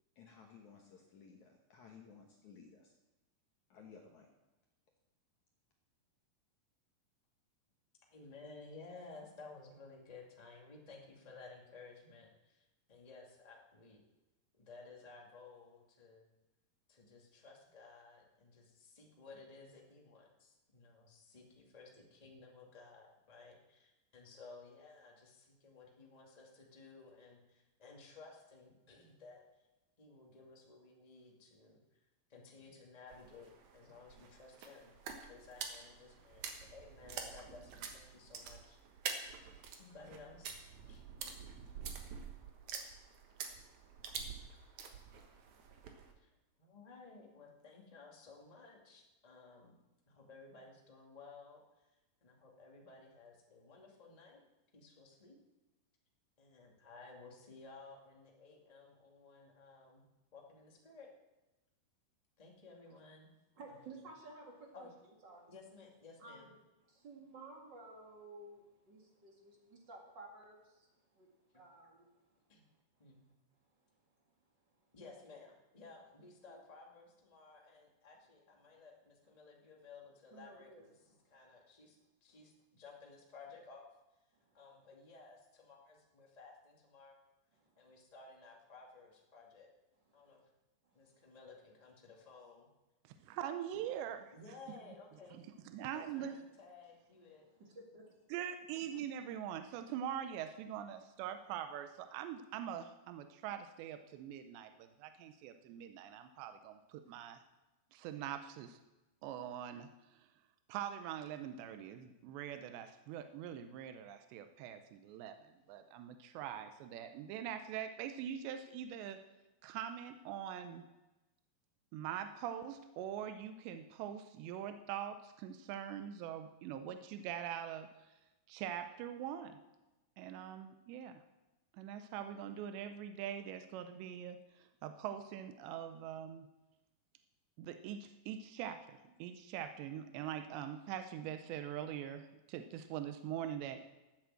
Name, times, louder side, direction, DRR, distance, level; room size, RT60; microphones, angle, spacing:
voice 1, 0.2-2.9 3.7-4.3, left 6 dB, 60° left, 1 dB, 2.0 m, -57 dB
voice 2, 8.1-14.0 14.5-16.3 16.9-29.7 30.0-32.0 32.3-34.9 35.3-38.8 39.8-40.5 40.9-41.0 46.1-49.7 50.1-51.9 52.2-54.4 54.7-55.4 56.4-60.0 60.3-61.1 62.4-63.3 63.7-63.8 64.7-64.9 65.5-66.5 71.5-71.6 72.5-72.6 73.0-73.2 74.9-83.9 84.5-87.3 87.8-89.7 90.1-90.4 90.9-92.7 93.7-93.8 94.3-95.4 95.9-97.4, left 4 dB, 25° left, -1 dB, 0.7 m, -56 dB
sound 1, 33.1-46.1, right 6 dB, 60° right, 2.0 m, -47 dB
voice 3, 63.6-64.9 65.2-65.5 66.2-66.6 66.9-72.1 76.5-76.6 80.3-80.8 81.5-81.6 82.3-82.4 84.3-84.6 87.6-87.8 90.3-90.4 90.9-91.1 94.9-95.8 97.6-98.1, right 2 dB, 35° right, 0 dB, 1.9 m, -55 dB
voice 4, 93.2-94.3 95.3-95.4 95.7-96.4 98.3-107.4 107.9-108.8 109.2-109.9 110.2-110.3 110.7-119.2 119.6-120.9 121.9-128.1 128.5-129.6 130.2-131.2 131.8-136.5 137.6-143.8, right 10 dB, 85° right, 8 dB, 3.0 m, -43 dB
13.0 x 8.5 x 7.6 m, 1.0 s
omnidirectional pair, 4.9 m